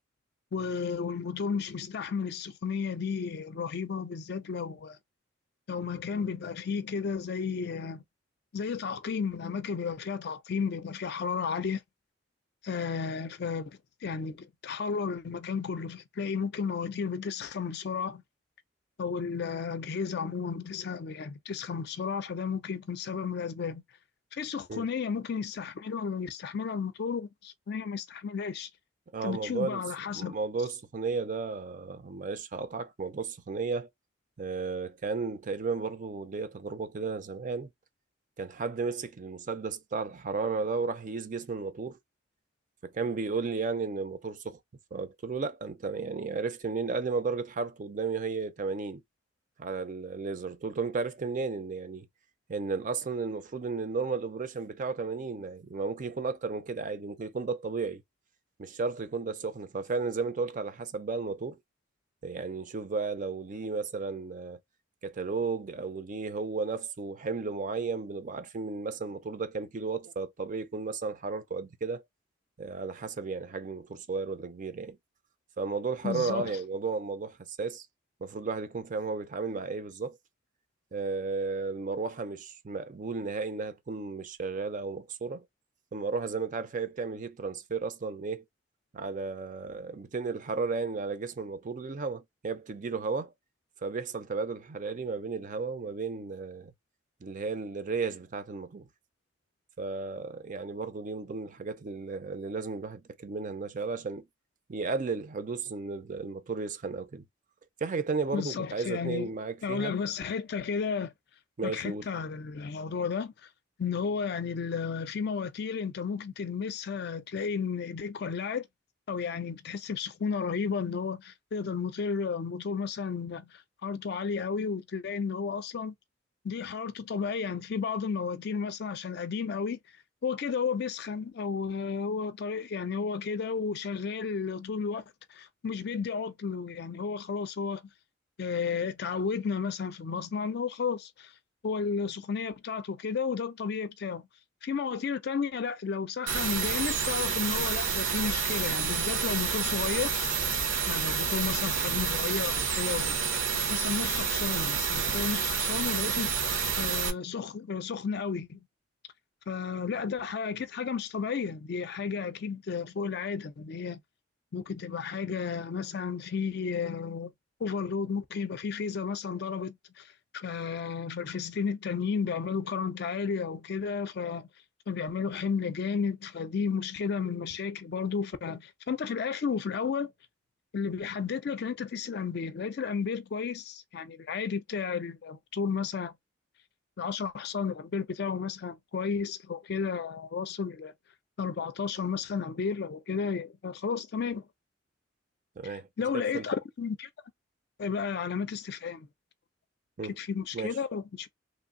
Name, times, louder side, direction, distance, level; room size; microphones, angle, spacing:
voice 1, 0.5-5.0 5.7-8.0 8.5-11.8 12.6-18.2 19.0-23.8 24.3-28.7 29.2-30.3 76.0-76.5 108.3-109.3 109.6-111.1 111.6-113.3 113.8-118.7 119.1-125.9 126.4-129.8 130.2-135.0 135.3-137.8 138.4-141.3 141.6-144.2 144.6-150.1 150.9-153.2 153.7-156.3 156.8-158.7 159.5-164.0 164.5-167.3 167.6-170.0 170.3-174.5 174.9-180.1 180.7-186.1 187.0-190.9 191.4-194.5 196.0-197.1 197.8-199.1 200.2-201.3, left 6 dB, 55° left, 0.4 m, -33 dB
voice 2, 29.1-29.8 30.1-33.9 34.4-37.7 38.4-42.0 42.8-44.6 44.9-49.0 49.6-52.1 52.5-58.0 58.6-61.6 62.2-64.6 65.0-72.0 72.6-75.0 75.6-77.9 78.2-80.2 80.9-85.4 85.9-88.4 88.9-93.3 93.8-96.7 97.2-98.9 99.8-104.3 104.7-107.2 107.8-109.9 111.6-112.0 195.6-195.9 196.1-196.5 200.0-200.1 200.5-200.7, right 4 dB, 40° right, 0.5 m, -34 dB
sound 1, 146.3-157.1, right 6 dB, 85° right, 0.9 m, -29 dB
3.0 x 2.6 x 2.5 m
head